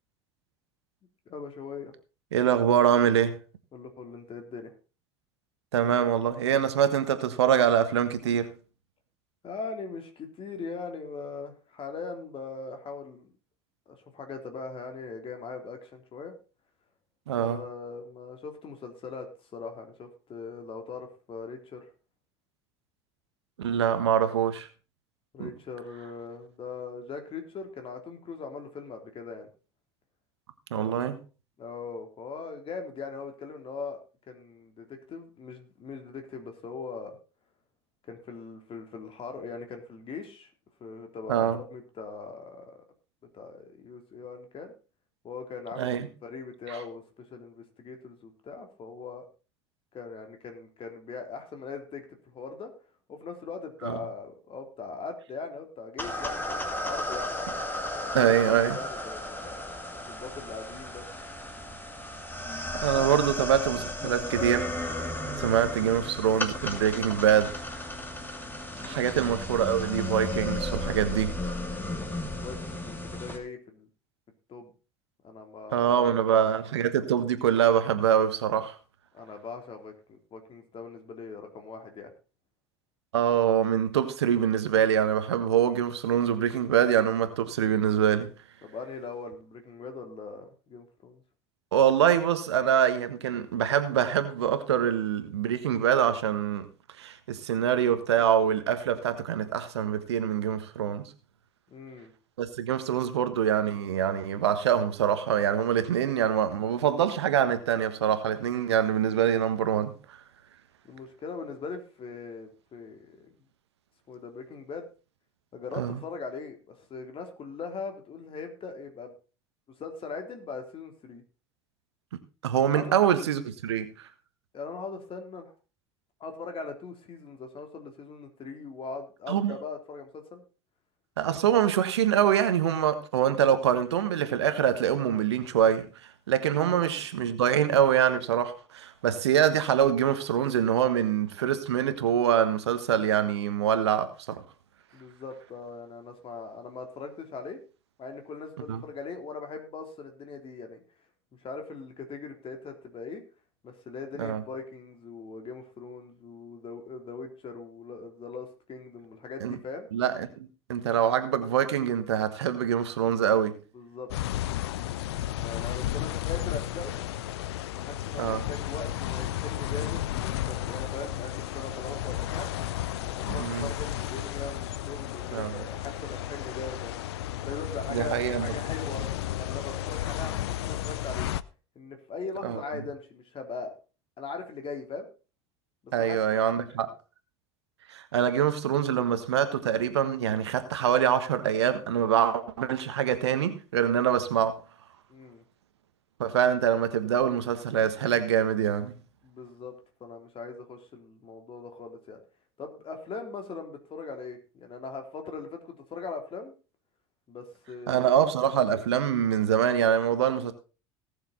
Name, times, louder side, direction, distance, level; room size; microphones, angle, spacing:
voice 1, 1.3-1.9 3.7-4.7 9.4-13.3 13.9-16.3 17.4-19.3 19.5-21.9 25.3-29.5 30.7-31.1 31.6-34.0 34.3-37.2 38.1-40.5 40.8-42.8 43.3-44.7 45.2-49.3 49.9-52.7 53.1-57.3 58.0-59.7 59.9-61.0 62.9-63.1 68.7-69.1 72.4-73.9 74.5-74.7 75.2-76.4 79.1-82.1 88.6-91.2 101.7-102.1 110.8-113.3 114.1-114.9 115.5-119.1 119.8-121.2 122.7-122.8 124.5-125.5 126.2-130.4 136.7-137.0 144.9-147.6 148.0-150.8 151.4-153.2 153.6-159.9 163.7-164.1 165.3-167.0 167.7-172.5 173.0-176.9 177.3-178.2 178.4-179.1 179.4-181.3 181.8-183.7 184.2-185.1 186.0-186.2 186.4-186.5 195.1-195.4 199.2-199.8 200.0-202.2 202.6-206.5 207.3-208.2, left 4 dB, 40° left, 3.6 m, -40 dB
voice 2, 2.3-3.4 5.7-8.5 17.3-17.6 23.6-24.7 25.4-25.5 30.7-31.1 41.3-41.6 45.8-46.1 53.8-54.0 58.1-58.8 62.8-65.0 65.4-67.5 68.8-71.4 75.7-78.8 83.1-88.3 91.7-96.7 97.0-101.1 102.4-109.9 115.8-115.9 122.4-124.1 129.3-129.6 131.2-135.9 136.3-144.4 148.7-148.8 154.2-154.4 159.4-159.6 159.9-163.6 168.2-168.4 173.3-173.7 175.3-175.5 177.9-178.5 182.4-182.6 185.9-186.9 187.9-194.6 196.2-198.9 207.9-210.5, right 9 dB, 80° right, 1.4 m, -25 dB
sound 1, 56.0-73.4, left 1 dB, 15° left, 2.7 m, -34 dB
sound 2, 164.1-181.4, left 14 dB, 75° left, 0.6 m, -33 dB
18.5 x 7.1 x 4.2 m
hypercardioid pair, 70°, 14 cm